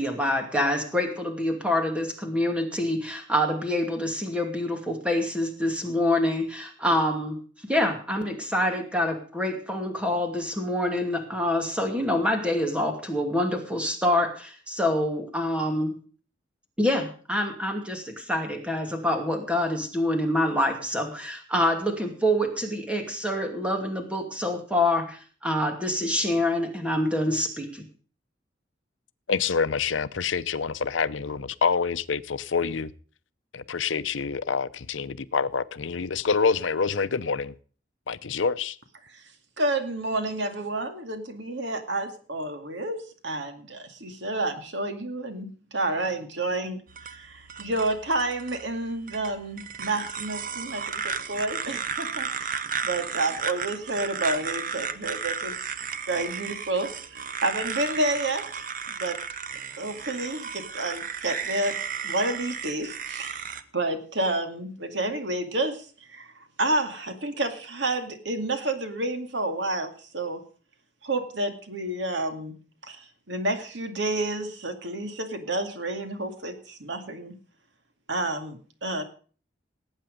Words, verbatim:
alive, guys. Grateful to be a part of this community, uh, to be able to see your beautiful faces this morning. Um, yeah, I'm excited. Got a great phone call this morning. Uh, so, you know, my day is off to a wonderful start. So, um, yeah, I'm I'm just excited, guys, about what God is doing in my life. So, uh, looking forward to the excerpt. Loving the book so far. Uh, this is Sharon, and I'm done speaking. Thanks so very much, Sharon. Appreciate you. Wonderful to have you in the room as always. Grateful for you and appreciate you uh, continuing to be part of our community. Let's go to Rosemary. Rosemary, good morning. Mike is yours. Good morning, everyone. Good to be here as always. And uh, Cecil, I'm sure you and Tara enjoying your time in the um, national team, I think it's called. But I've always heard about it. I've heard that it's very beautiful. Haven't been there yet, but hopefully get, I'll get there one of these days. But um, but anyway, just ah, I think I've had enough of the rain for a while. So hope that we um, the next few days, at least if it does rain, hope it's nothing um, uh,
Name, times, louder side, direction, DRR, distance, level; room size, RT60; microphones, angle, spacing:
voice 1, 0.0-7.4 7.7-15.9 16.8-27.8, left 1 dB, 5° right, 4 dB, 2.5 m, -26 dB
voice 2, 29.3-32.9 33.5-37.5 38.1-38.8, left 5 dB, 85° left, 14 dB, 0.7 m, -27 dB
voice 3, 39.6-55.5 56.1-59.2 59.8-61.8 62.0-70.4 71.0-72.6 72.8-77.4 78.1-79.0, right 2 dB, 70° right, 7 dB, 2.2 m, -30 dB
sound 1, 46.9-63.6, right 6 dB, 45° right, 0.9 m, -34 dB
18.0 x 9.0 x 5.1 m, 0.41 s
head